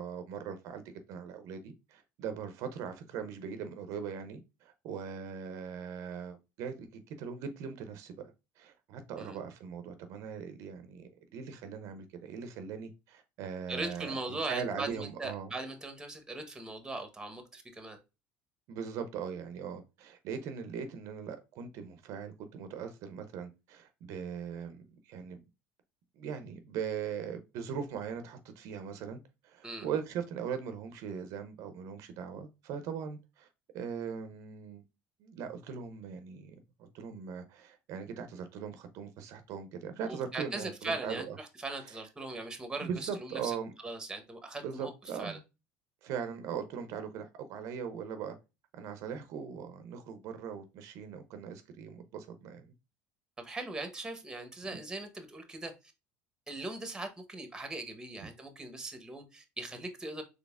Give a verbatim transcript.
مرّة انفعلت جدًا على أولادي، ده من فترة على فكرة مش بعيدة من قريّبة يعني، و جا جيت ألوم جيت لِمت نفسي بقى، قعدت أقرا إمم. بقى في الموضوع، طب أنا ليه يعني ليه اللي خلّاني أعمل كده، إيه اللي خلّاني قريت في آآ الموضوع، يعني أنفعل أنت بعد ما عليهم أنت آه. بعد ما أنت لُمت نفسك قريت في الموضوع أو تعمقت فيه كمان. بالضبط آه، يعني آه، لقيت إن لقيت إن أنا لأ، كنت منفعل، كنت متأثّر مثلًا ب يعني يعني ب بظروف معيّنة اتحطّيت فيها مثلًا، إمم. واكتشفت إن الأولاد ما لهمش ذنب أو ما لهمش دعوة، فطبعًا آمم، لأ قُلت لهم يعني قُلت لهم يعني جيت اعتذرت لهم، خدتهم وفسّحتهم كده، مش اعتذرت لهم يعني وبتعتذر قُلت لهم فعلًا، يعني تعالوا أنت آه. رُحت فعلًا اعتذرت لهم، يعني مش مجرد بس تلوم بالضبط نفسك آه، وخلاص، يعني أنت أخدت بالضبط موقف آه، فعلًا. فعلًا آه، قُلت لهم تعالوا كده حقكم عليَّ ويالّا بقى أنا هاصالحكم ونخرج برّه واتمشينا وكلنا آيس كريم واتبسطنا يعني. طب حلو، يعني أنت شايف يعني أنت إمم، زي زي ما أنت بتقول كده اللوم ده ساعات ممكن يبقى حاجة إيجابية، يعني أنت ممكن بس اللوم يخلّيك تقدر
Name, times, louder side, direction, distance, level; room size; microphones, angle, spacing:
voice 1, 0.0-8.1 8.6-15.5 18.7-25.4 26.1-33.5 33.7-34.8 35.2-41.4 41.8-42.0 42.8-43.7 44.6-45.4 46.0-48.4 48.7-52.7 58.2-58.3, right 7 dB, 65° right, 0.6 m, -40 dB
voice 2, 13.7-18.0 29.6-29.9 40.1-43.6 43.8-44.9 45.2-45.4 53.4-55.7 56.5-60.2, right 2 dB, 10° right, 0.9 m, -40 dB
4.0 x 3.1 x 2.3 m
supercardioid pair, 100°, 6 cm